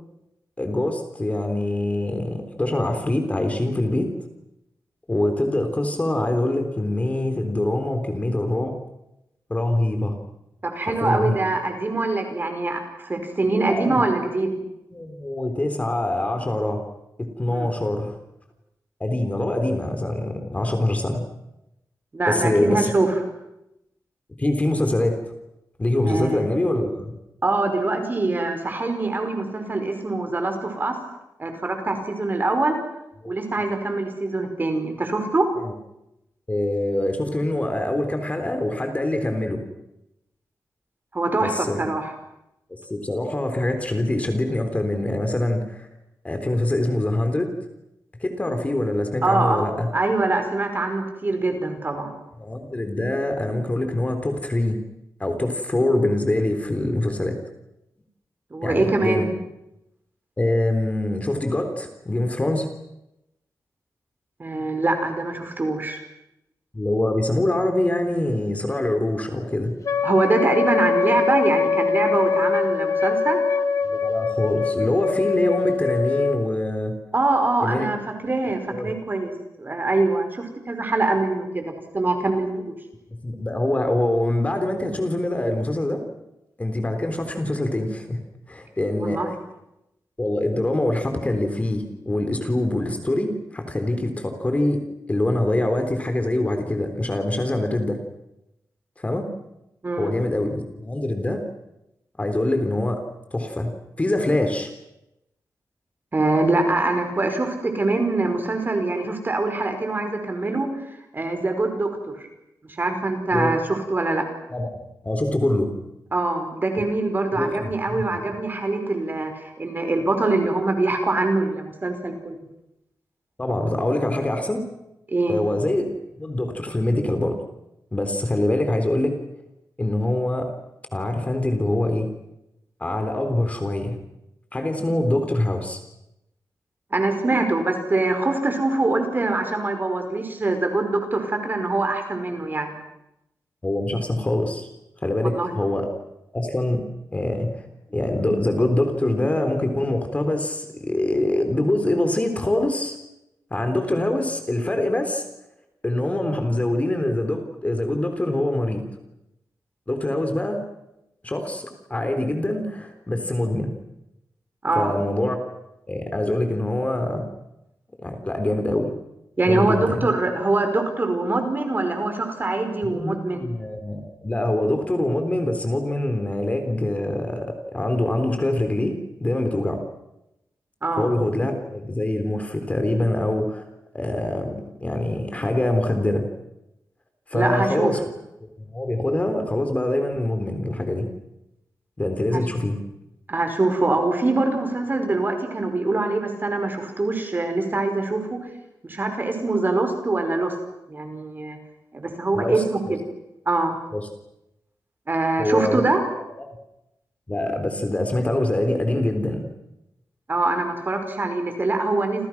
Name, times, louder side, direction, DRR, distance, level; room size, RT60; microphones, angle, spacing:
voice 1, 0.6-4.1 5.1-8.7 9.5-10.2 10.8-11.4 13.5-14.0 14.9-16.8 17.2-18.1 19.0-21.2 22.3-22.9 24.4-25.2 25.8-27.1 33.2-33.3 33.6-33.7 35.6-35.7 36.5-39.6 41.4-41.8 42.7-45.9 46.2-47.5 48.2-49.9 52.4-54.8 55.2-57.4 58.6-59.3 60.4-62.7 66.7-69.7 73.9-76.9 77.6-77.9 78.7-78.9 83.2-86.0 86.6-88.2 88.5-89.4 90.2-94.8 95.1-98.0 99.0-99.3 100.0-101.4 102.2-103.0 103.3-103.7 104.0-104.7 113.3-113.5 114.5-115.7 117.3-118.0 123.4-124.6 125.3-125.9 126.2-127.4 127.9-129.2 129.8-130.5 130.9-132.1 132.8-134.0 134.5-135.8 143.6-144.7 145.0-146.0 146.3-146.8 147.1-147.6 147.9-153.0 153.5-155.2 155.8-158.8 159.9-160.6 161.2-163.7 164.7-165.4 165.9-167.3 168.0-168.9 169.5-170.1 172.8-179.8 181.0-183.6 183.9-186.3 187.3-188.0 188.4-191.1 192.0-192.8 202.3-202.6 203.9-204.1 205.4-205.9 206.4-206.5 207.3-209.5, left 1 dB, 20° left, 6 dB, 3.8 m, -24 dB
voice 2, 10.6-14.5 17.5-17.7 22.1-23.1 26.1-26.4 27.4-31.0 31.4-32.8 33.2-35.5 41.1-42.1 49.2-52.1 58.5-59.3 64.4-66.0 70.0-73.4 77.1-79.3 79.6-82.5 89.0-89.3 99.8-100.1 106.1-110.8 111.1-112.3 112.6-114.3 116.1-122.4 125.1-125.4 136.9-142.7 145.2-145.5 164.6-164.9 169.4-173.4 180.8-181.1 187.3-187.9 192.3-192.4 193.3-198.4 198.8-200.5 200.9-201.6 201.9-203.0 203.5-203.7 205.1-206.0 210.3-212.3, right 2 dB, 30° right, 6 dB, 5.3 m, -24 dB
Wind instrument woodwind instrument, 69.8-76.4, left 5 dB, 55° left, 2.1 m, -23 dB
29.0 x 28.5 x 6.1 m, 0.86 s
wide cardioid pair, 150°, 7 cm